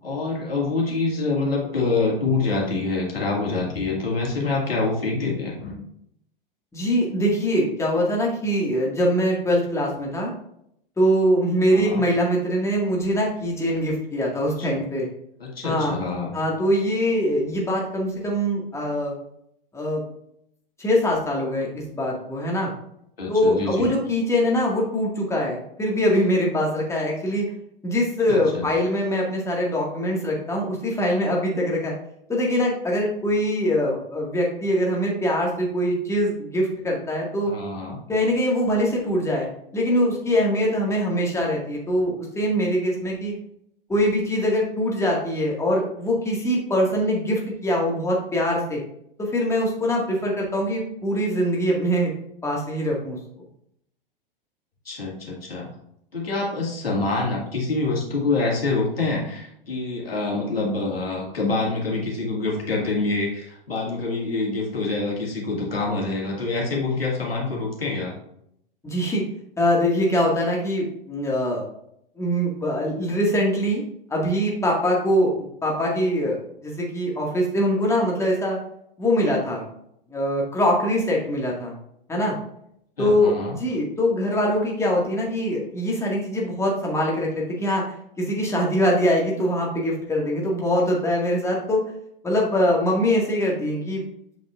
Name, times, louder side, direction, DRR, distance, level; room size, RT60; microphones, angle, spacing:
voice 1, 0.0-5.8 11.7-12.0 14.6-14.7 15.4-16.3 23.2-23.9 28.3-28.7 37.5-38.0 54.9-55.7 56.1-68.1 83.0-83.5, left 3 dB, 85° left, -3 dB, 2.1 m, -26 dB
voice 2, 6.7-10.3 11.0-15.1 15.6-16.0 16.3-19.1 19.7-20.0 20.8-22.7 23.3-27.5 27.8-32.0 32.3-37.5 38.1-39.5 39.7-43.3 43.9-48.8 49.2-52.1 52.4-53.2 68.8-69.2 69.6-71.6 72.2-73.8 74.1-78.6 79.0-79.7 80.1-81.7 82.1-82.4 83.0-87.8 88.2-91.8 92.2-94.0, equal, 10° left, -3 dB, 1.9 m, -23 dB
7.8 x 5.1 x 2.5 m, 0.74 s
figure-of-eight pair, 100°, 29 cm